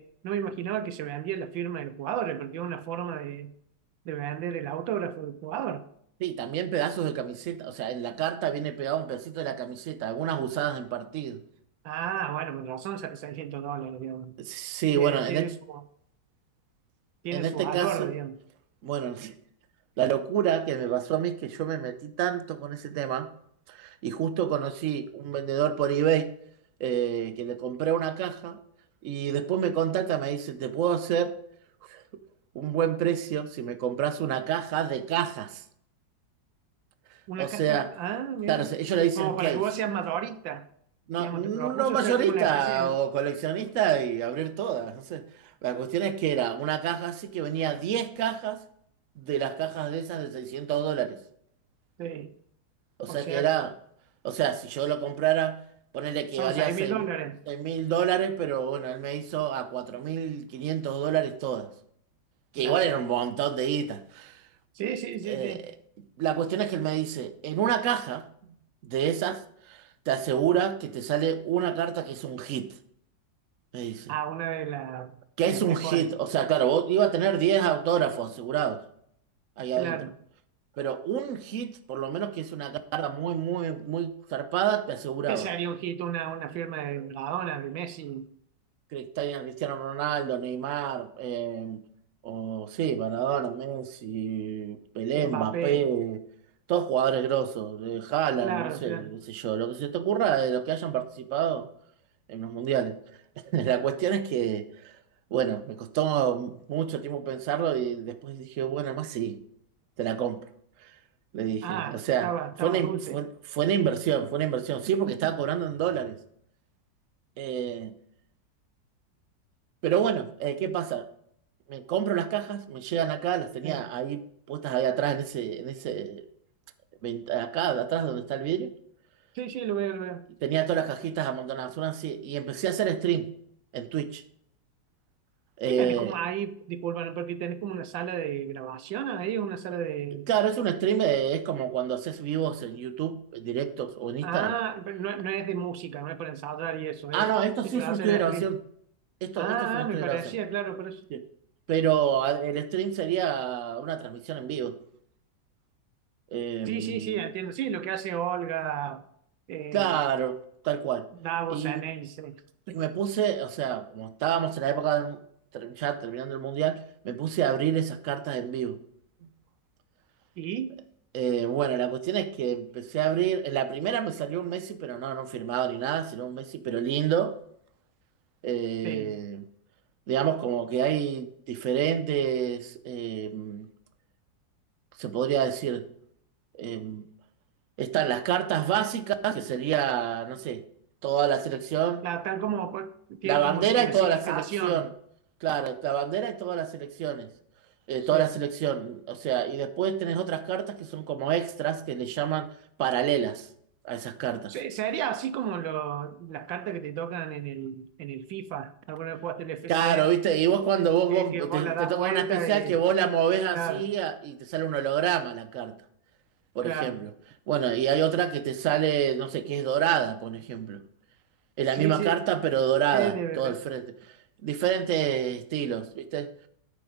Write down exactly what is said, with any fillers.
no me imaginaba que se vendía la firma del jugador, porque es una forma de, de vender el autógrafo del jugador. Sí, también pedazos de camiseta, o sea, en la carta viene pegado un pedacito de la camiseta, algunas usadas en partido. Ah, bueno, con razón, seiscientos dólares, digamos. Sí, Tiene, bueno, en, tiene este, su, en tiene su este valor, caso, digamos. bueno, la locura que me pasó a mí es que yo me metí tanto con ese tema y justo conocí un vendedor por eBay eh, que le compré una caja y después me contacta, me dice, te puedo hacer un buen precio si me compras una caja de cajas. Una O caja, sea, ah, claro, mira, ellos le dicen como para que vos case. seas mayorista, No, digamos, te no propuso hacer una mayorista especie, o coleccionista y abrir todas. No sé. La cuestión es que era una caja así que venía diez cajas de las cajas de esas de seiscientos dólares. sí, O o sea que sea, era, o sea, si yo lo comprara, ponerle que son valía seis mil dólares. seis mil dólares, pero bueno, él me hizo a cuatro mil quinientos dólares todas. Que igual era Claro. un montón de guita. Sí, sí, sí, sí. Eh, la cuestión es que él me dice, en una caja de esas, te asegura que te sale una carta que es un hit, me dice. Ah, una de, la, ¿Qué de es las un hit? mejores. O sea, claro, vos ibas a tener diez autógrafos asegurados ahí adentro. Claro. Pero un hit, por lo menos que es una carta muy, muy, muy zarpada, te ¿Qué aseguraba. sería un hit? Una, una firma de Maradona, de Messi. Cristiano Cristiano Ronaldo, Neymar, eh, o sí, Maradona, Messi, Pelé, Mbappé. Mbappé, todos jugadores grosos, de Haaland, no Claro, sé, claro. qué sé yo, lo que se te ocurra de los que hayan participado en los mundiales. La cuestión es que, bueno, me costó mucho tiempo pensarlo y después dije, bueno, más sí, te la compro. Le dije, o Ah, sea, estaba, fue estaba una, in- dulce. fue, fue una inversión, fue una inversión, sí, porque estaba cobrando en dólares. Eh, pero bueno, eh, ¿qué pasa? Me compro las cajas, me llegan acá, las Sí, tenía ahí puestas ahí atrás, en ese, en ese, ven- acá de atrás donde está el vidrio. sí, sí, lo veo, lo veo. Y tenía todas las cajitas amontonadas, una así, y empecé a hacer stream en Twitch. ¿Qué tenés como Eh, ahí? Disculpa, porque tenés como una sala de grabación ahí, una sala de... claro, es un stream, eh, es como cuando haces vivos en YouTube, en directos o en Instagram. Ah, pero no, no es de música, no es para ensayar y eso, Ah, es no, esto sí es un estudio de grabación. Esto, esto es un Ah, me estudio de grabación. parecía, claro, por eso. Sí. Pero a- el stream sería una transmisión en vivo. Sí, sí, sí, Em, entiendo. Sí, lo que hace Olga, eh, claro, tal cual. Davos, Y, Ceneice. y me puse, o sea, como estábamos en la época del- ter- ya terminando el mundial, me puse a abrir esas cartas en vivo. ¿Y? Eh, bueno, la cuestión es que empecé a abrir. En la primera me salió un Messi, pero no, no firmado ni nada, sino un Messi, pero lindo. Sí, Eh, digamos, como que hay diferentes, eh, se podría decir, eh, están las cartas básicas, que sería, no sé, toda la selección, la, están como, pues, la tienen como su bandera y toda la selección. clasificación. Claro, la bandera y todas las selecciones. eh, toda la Sí, selección. O sea, y después tenés otras cartas que son como extras, que le llaman paralelas a esas cartas. Se- sería así como lo- las cartas que te tocan en el, en el FIFA. Alguna vez jugaste el Claro, F C, ¿viste? Y vos cuando vos, que, vos que vos te, la te das toca una vuelta especial que y... vos la movés Claro, así a- y te sale un holograma la carta, por claro. ejemplo. Bueno, y hay otra que te sale, no sé, que es dorada, por ejemplo. Es la Sí, misma sí. carta, pero Sí, dorada, todo el de- frente. Diferentes estilos, ¿viste?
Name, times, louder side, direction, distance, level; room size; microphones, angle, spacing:
voice 1, 0.0-3.5 4.0-5.9 11.8-14.4 15.0-15.8 17.2-18.4 37.3-38.7 39.2-40.7 41.2-42.9 52.0-52.3 53.1-53.5 56.4-57.4 62.6-62.8 64.8-65.7 74.1-75.2 75.4-76.1 79.8-80.1 85.3-88.3 95.1-95.8 98.4-99.1 111.6-112.0 112.2-113.2 115.1-115.3 123.6-123.9 129.3-130.2 135.7-140.3 144.2-147.3 147.6-148.5 149.4-151.0 156.7-159.0 159.5-160.0 161.2-162.4 162.7-162.8 170.4-170.8 178.8-179.1 192.0-194.9 198.1-198.3 204.5-210.1 211.1-212.8 213.5-213.8 216.6-217.0 221.7-222.2 222.9-223.6, right 10 dB, 90° right, 1.4 m, -32 dB
voice 2, 6.2-11.4 14.4-15.5 17.3-18.1 18.8-19.3 20.0-23.3 23.7-26.3 26.8-28.6 29.0-31.3 31.9-32.0 32.5-35.6 37.4-37.9 38.5-39.6 41.1-45.2 45.6-48.6 49.2-51.2 53.0-53.7 54.2-55.6 55.9-57.0 57.5-61.7 62.5-64.4 65.3-65.7 66.2-68.2 68.8-69.4 69.7-72.7 73.7-74.1 75.4-78.8 79.6-80.0 80.8-85.5 88.9-91.8 92.2-96.2 96.7-101.7 102.3-103.0 103.4-104.9 105.3-109.4 110.0-110.4 111.3-112.3 112.6-113.3 113.5-116.2 117.4-117.9 119.8-121.1 121.7-126.2 127.0-128.7 130.4-133.3 133.7-134.2 135.6-136.1 140.3-144.5 147.1-148.6 149.2-150.3 151.1-151.2 151.7-154.8 156.3-157.3 159.7-160.4 160.6-161.1 161.5-161.8 162.7-165.2 165.5-168.8 169.2-169.3 171.1-177.3 178.4-179.4 180.1-183.7 185.0-185.9 186.6-187.0 187.8-190.6 191.0-192.0 193.2-194.9 195.4-197.3 197.9-202.5 202.8-203.5 203.8-204.5 209.7-215.8 216.5-217.1 217.5-220.8 221.6-223.8 224.4-226.3, right 10 dB, 60° right, 0.9 m, -28 dB
9.4 x 7.0 x 5.1 m
omnidirectional pair, 2.0 m